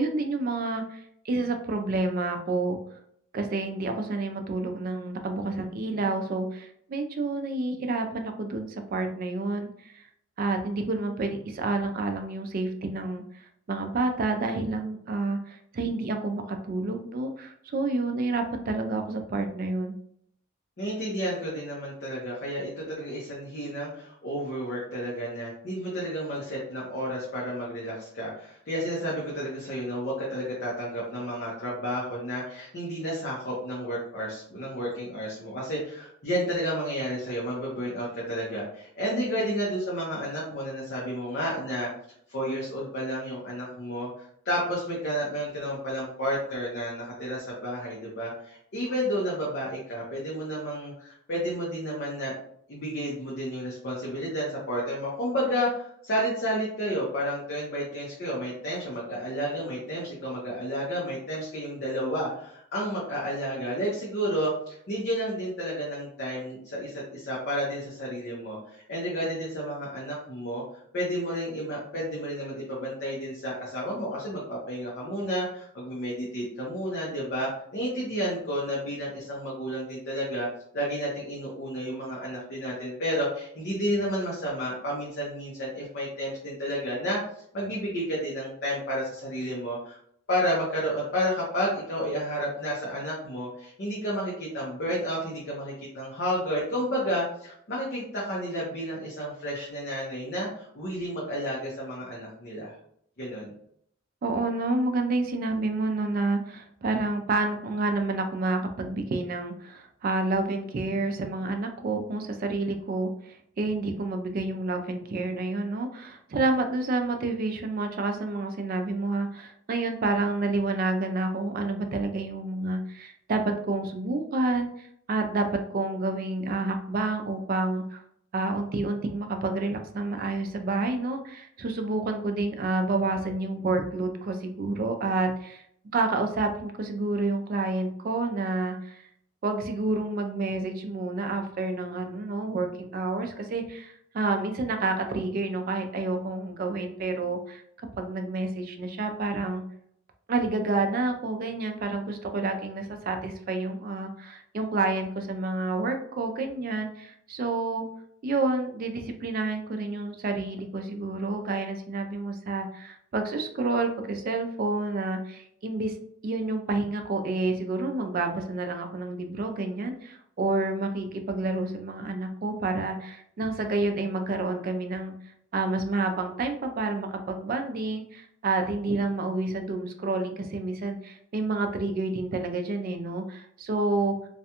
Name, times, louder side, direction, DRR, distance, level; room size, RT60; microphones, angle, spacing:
voice 1, 0.0-2.8 3.3-10.0 10.4-13.2 13.7-20.0 39.1-39.3 104.2-128.0 128.3-135.6 135.9-139.0 139.4-147.6 148.0-149.6 150.3-157.9 158.2-165.9 166.2-175.1 175.5-184.2, right 2 dB, 45° right, 5 dB, 0.3 m, -29 dB
voice 2, 20.8-41.9 42.3-52.3 52.7-70.6 70.9-80.5 80.7-87.2 87.5-90.0 90.3-102.7 103.2-103.5, equal, 50° left, -5 dB, 0.6 m, -31 dB
2.4 x 2.2 x 2.8 m, 0.67 s
head